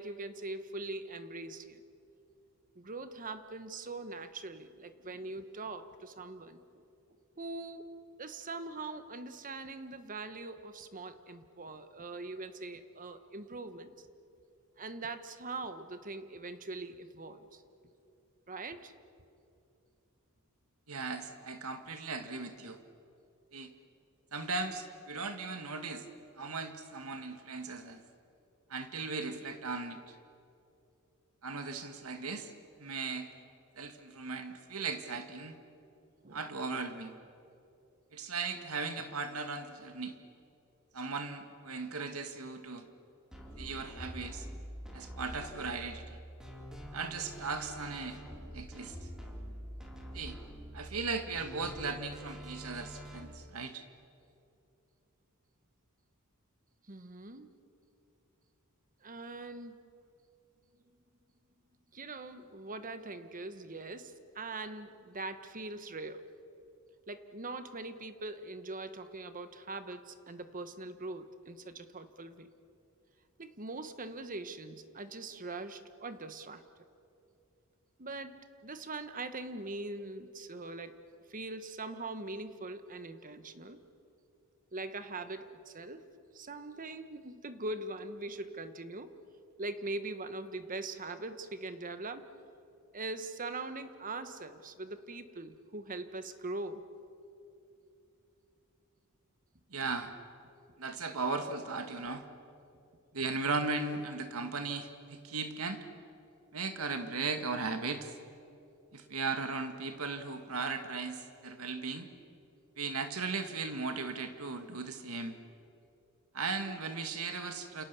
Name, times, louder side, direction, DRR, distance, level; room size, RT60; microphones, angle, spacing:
voice 1, 0.0-1.8 2.7-6.6 7.4-7.9 8.2-14.1 14.8-17.6 18.5-18.9 36.2-36.4 56.9-57.5 59.0-59.8 61.9-66.3 67.1-72.5 73.4-76.6 78.0-81.0 81.3-83.8 84.7-86.1 86.3-89.1 89.6-92.3 92.9-96.8, right 2 dB, 40° right, 10 dB, 1.3 m, -42 dB
voice 2, 20.9-22.8 23.5-23.7 24.3-26.0 26.4-28.0 28.7-30.2 31.4-32.5 32.8-33.3 33.8-35.6 36.3-37.1 38.1-40.2 40.9-42.8 43.6-44.5 44.9-46.2 46.9-48.2 48.5-49.0 50.1-50.4 50.7-53.8 99.7-100.1 100.8-102.2 103.1-105.8 106.5-108.2 108.9-112.1 112.8-115.4 116.3-117.8, right 4 dB, 85° right, 7 dB, 2.0 m, -37 dB
sound 1, 43.3-53.2, equal, 5° right, 3.6 m, -46 dB
29.5 x 27.5 x 7.0 m, 2.7 s
head